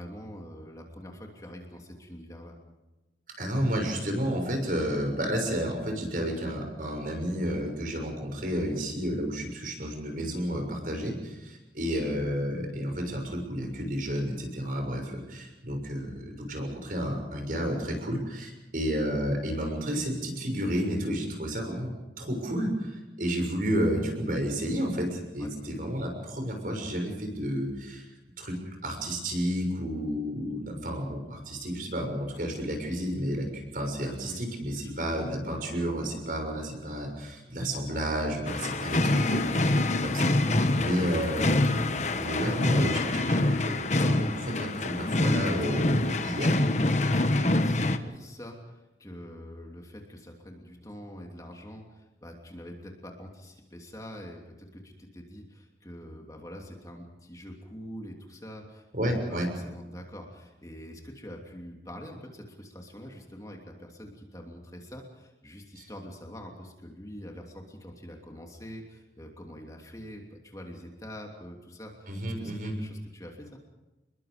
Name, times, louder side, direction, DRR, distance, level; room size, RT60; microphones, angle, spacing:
voice 1, 0.0-2.5 25.4-25.5 34.2-34.9 35.2-35.3 42.2-43.2 46.8-72.1 72.4-73.6, equal, 20° left, 1 dB, 2.9 m, -45 dB
voice 2, 3.4-21.9 22.2-28.1 28.4-46.5 58.9-59.5 65.8-65.9 72.1-72.7, equal, 50° right, 3 dB, 6.6 m, -31 dB
sound 1, 38.5-48.0, left 2 dB, 40° left, 1.2 m, -26 dB
28.5 x 22.0 x 5.2 m, 1.0 s
head